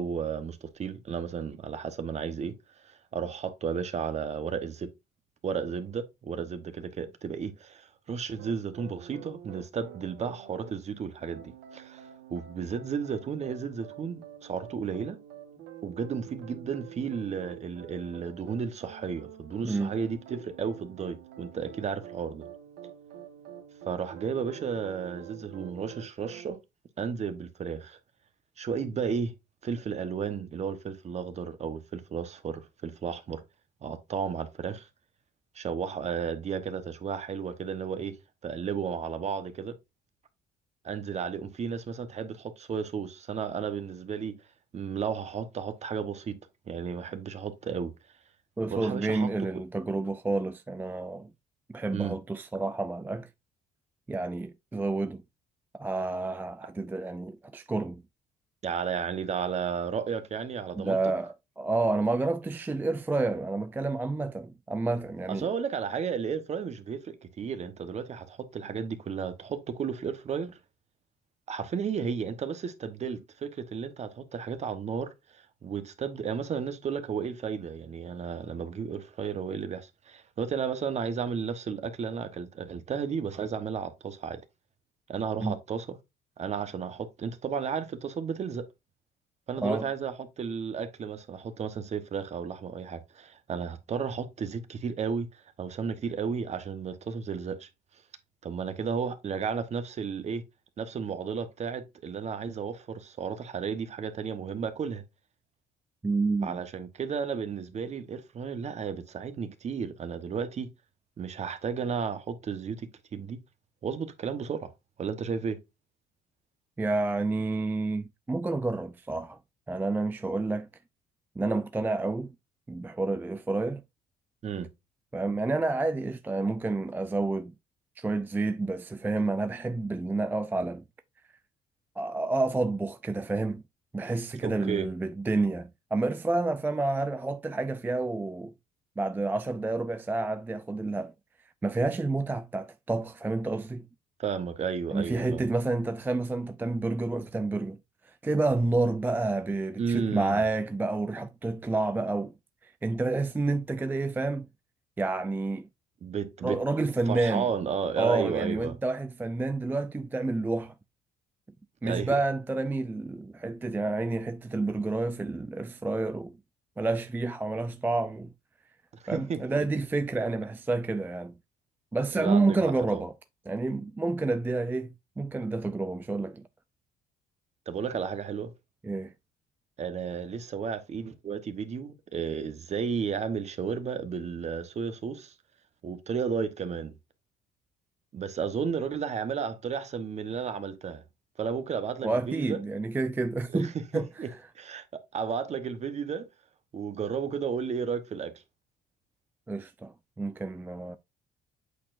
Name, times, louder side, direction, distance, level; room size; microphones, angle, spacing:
voice 1, 0.0-2.6 2.8-4.9 5.4-15.2 15.8-22.5 23.8-26.6 27.0-28.0 28.6-29.3 29.6-33.4 33.8-34.9 35.5-38.2 38.4-39.8 40.8-44.4 44.7-46.4 46.7-47.9 48.7-49.3 51.9-52.1 58.6-61.0 65.4-70.6 71.5-84.4 85.1-86.0 86.4-88.7 89.5-95.3 95.6-97.7 98.4-100.4 100.8-105.0 106.4-110.7 111.2-113.4 113.8-114.7 115.0-115.6 124.4-124.7 134.4-134.9 144.2-145.4 149.8-150.4 156.0-156.6 157.1-158.8 161.8-162.1 169.0-169.6 172.2-173.0 177.7-178.5 179.8-185.3 185.8-186.9 188.1-191.0 191.4-192.6 193.5-194.3 194.5-196.3 196.7-198.3, right 6 dB, 40° right, 1.1 m, -33 dB
sound 1, 8.3-10.7 11.2-26.5, right 11 dB, 90° right, 1.3 m, -47 dB
voice 2, 48.6-51.3 51.7-53.3 54.1-55.2 55.7-58.0 60.7-65.5 85.4-85.6 89.6-89.9 106.0-106.6 116.8-119.4 119.7-120.7 121.4-122.3 122.7-123.8 125.1-127.5 128.0-130.8 132.0-133.6 133.9-138.5 139.0-141.1 141.6-143.9 144.9-147.8 148.0-152.3 152.6-154.5 155.0-155.7 156.4-157.5 158.0-160.7 161.8-166.4 166.8-168.3 169.1-171.4 171.9-173.1 173.5-176.5 178.8-179.1 192.0-194.4 199.5-201.0, right 3 dB, 10° right, 0.4 m, -29 dB
8.3 x 4.5 x 2.5 m
cardioid pair, 110°, 17 cm